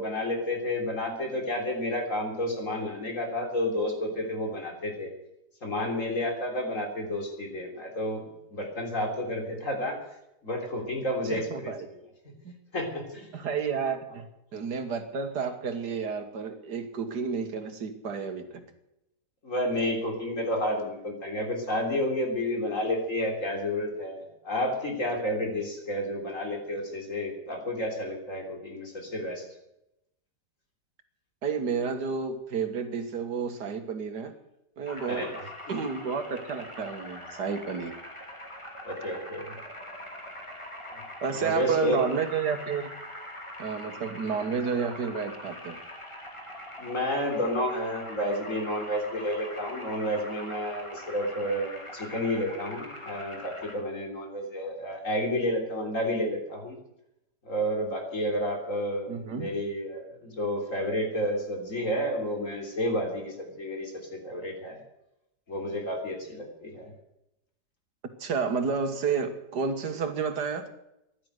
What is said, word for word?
बना लेते थे, बनाते तो क्या थे, मेरा काम तो सामान लाने का था, जो दोस्त होते थे वो बनाते थे। सामान मैं ले आता था, बनाते दोस्त ही थे। मैं तो बर्तन साफ तो कर देता था, बट कुकिंग का मुझे एक्सपीरियंस नहीं है। भाई यार, तुमने बर्तन साफ कर लिए यार, पर एक कुकिंग नहीं करना सीख पाए अभी तक। वह नहीं, कुकिंग में तो हाथ बिल्कुल तंग है। फिर शादी होगी, अब बीवी बना लेती है, क्या जरूरत है। आपकी क्या फेवरेट डिश है जो बना लेते हो अच्छे से? आपको क्या अच्छा लगता है कुकिंग में सबसे बेस्ट? भाई मेरा जो फेवरेट डिश है वो शाही पनीर है। मैं अरे बहुत वाह। बहुत अच्छा लगता है मुझे शाही पनीर। Okay okay. वैसे आप मुझे स्टोव। नॉनवेज हो या फिर अ, मतलब नॉनवेज हो या फिर वेज खाते हो? मैं दोनों वेज भी नॉन वेज भी ले लेता हूँ। नॉन वेज में मैं सिर्फ चिकन ही लेता हूँ। अ, बाकी तो मैंने नॉन वेज एग भी ले लेता हूँ, अंडा भी ले लेता हूँ। और बाकी अगर आप अ, हम्म। मेरी अ, जो फेवरेट सब्जी है, वो मैं सेव भाजी की सब्जी मेरी सबसे फेवरेट है। वो मुझे काफ़ी अच्छी लगती है। अच्छा, मतलब उससे कौन सी सब्जी बताया?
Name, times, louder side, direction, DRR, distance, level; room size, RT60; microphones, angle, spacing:
voice 1, 0.0-5.1 5.6-10.0 10.4-11.7 12.7-13.3 19.4-29.4 35.1-35.5 38.8-39.5 40.9-41.0 41.4-42.0 46.8-56.8 57.4-64.8 65.5-66.9, left 1 dB, 50° left, 2 dB, 3.7 m, -31 dB
voice 2, 11.3-11.9 12.5-12.6 13.3-14.3 14.5-18.6 31.4-34.3 34.8-35.3 35.7-37.9 41.2-42.9 43.6-45.8 59.1-59.5 68.2-70.7, right 5 dB, 70° right, 7 dB, 2.0 m, -31 dB
sound 1, 34.9-53.8, left 1 dB, 15° left, 2.7 m, -43 dB
15.0 x 11.0 x 8.0 m, 0.86 s
omnidirectional pair, 1.8 m